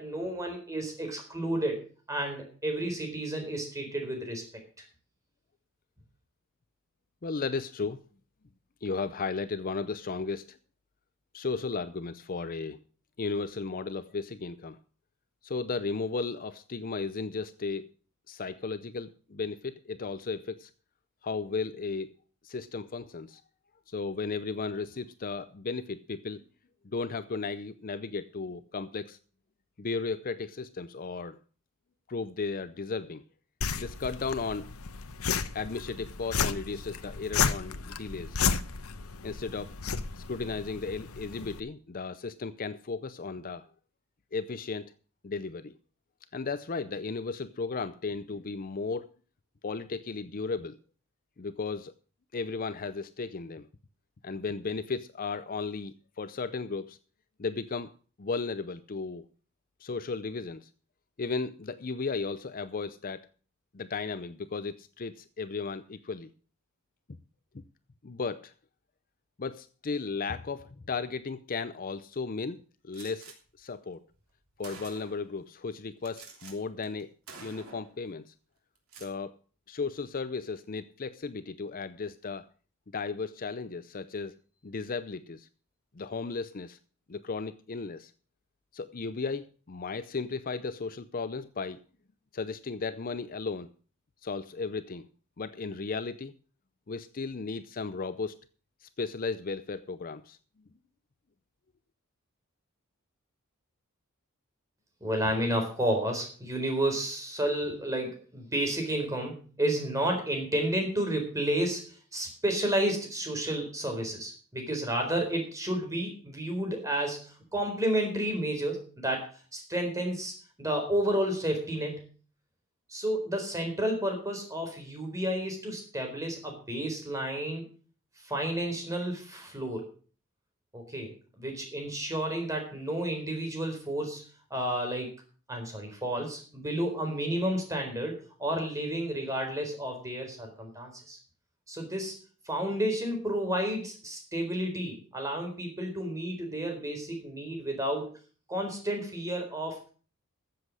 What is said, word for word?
no one is excluded and every citizen is treated with respect. Well, that is true. You have highlighted one of the strongest social arguments for a universal model of basic income. So, the removal of stigma isn't just a psychological benefit, it also affects how well a system functions. So, when everyone receives the benefit, people don't have to nag- navigate to complex bureaucratic systems or prove they are deserving. This cut down on administrative costs and reduces the error on delays. Instead of scrutinizing the el- eligibility, the system can focus on the efficient delivery. And that's right, the universal program tend to be more politically durable because everyone has a stake in them. And when benefits are only for certain groups, they become vulnerable to social divisions. Even the U B I also avoids that the dynamic because it treats everyone equally. But but still lack of targeting can also mean less support for vulnerable groups which requires more than a uniform payments. The social services need flexibility to address the diverse challenges such as disabilities, the homelessness, the chronic illness. So U B I might simplify the social problems by suggesting that money alone solves everything. But in reality, we still need some robust specialized welfare programs. Well, I mean, of course, universal, like basic income, is not intended to replace specialized social services, because rather it should be viewed as complementary measures that strengthens the overall safety net. So the central purpose of U B I is to establish a baseline financial floor, okay, which ensuring that no individual force uh, like I'm sorry falls below a minimum standard or living regardless of their circumstances. So this foundation provides stability, allowing people to meet their basic need without constant fear of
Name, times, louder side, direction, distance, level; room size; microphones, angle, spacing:
voice 1, 0.0-4.4 105.0-122.1 122.9-127.7 128.2-129.9 130.7-131.1 131.4-134.2 134.5-135.1 135.5-141.2 141.7-142.2 142.5-148.2 148.5-149.8, right 1 dB, 15° right, 4.2 m, -31 dB
voice 2, 7.2-8.1 8.8-10.6 11.3-12.8 13.2-14.8 15.4-17.9 18.3-20.7 21.2-22.1 22.4-23.4 23.9-26.4 26.9-29.2 29.8-31.4 32.1-33.2 33.8-34.7 35.5-38.4 39.2-39.7 40.2-43.7 44.3-44.9 45.2-45.7 46.3-49.1 49.6-50.8 51.4-51.9 52.3-53.7 54.2-57.0 57.4-57.9 58.2-59.3 59.8-60.7 61.2-63.3 63.7-66.3 68.0-68.5 69.4-73.3 73.6-74.0 74.6-77.1 77.4-78.3 79.0-79.3 79.7-82.5 82.9-84.3 84.6-85.5 85.9-86.8 87.1-88.1 88.7-91.8 92.3-93.7 94.2-95.1 95.4-96.3 96.9-98.4 99.0-100.4, left 4 dB, 40° left, 0.6 m, -35 dB
sound 1, 33.6-41.6, left 6 dB, 85° left, 0.9 m, -33 dB
Gunshot gunfire, 72.9-73.4 74.2-74.3 74.6-75.3 76.0-76.5 76.8-77.0 77.3-77.9 78.8-79.1, right 5 dB, 90° right, 3.2 m, -48 dB
14.5 x 7.6 x 6.3 m
head